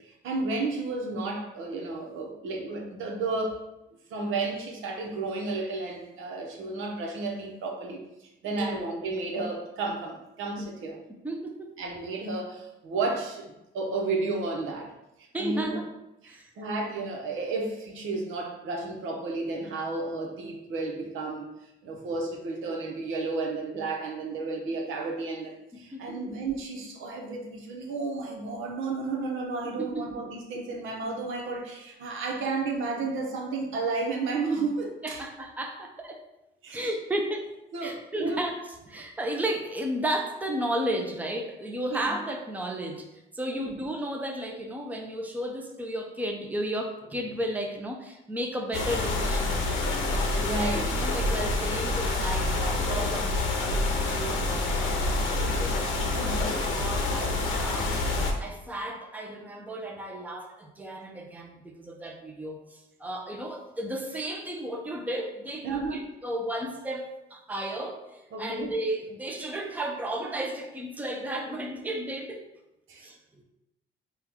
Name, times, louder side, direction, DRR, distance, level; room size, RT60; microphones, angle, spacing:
voice 1, 0.0-3.6 4.1-8.0 8.4-11.0 11.8-14.9 15.4-15.8 16.2-21.5 21.8-35.2 36.6-36.9 37.7-38.4 41.9-42.1 43.6-43.7 50.4-51.0 56.1-56.6 65.6-66.1 68.3-68.7 72.9-73.1, right 3 dB, 80° right, 1 dB, 0.9 m, -32 dB
voice 2, 8.5-8.9 10.6-10.7 11.2-11.7 15.3-15.9 16.2-16.5 25.9-26.2 29.6-30.0 35.0-36.2 36.7-37.5 37.8-43.1 43.3-50.0 50.5-55.8 56.3-58.0 58.4-72.5 73.0-73.2, right 1 dB, 10° right, 2 dB, 0.6 m, -34 dB
sound 1, 48.7-58.3, left 2 dB, 80° left, 0.8 m, -27 dB
4.5 x 2.3 x 3.5 m, 0.90 s
cardioid pair, 90°, 20 cm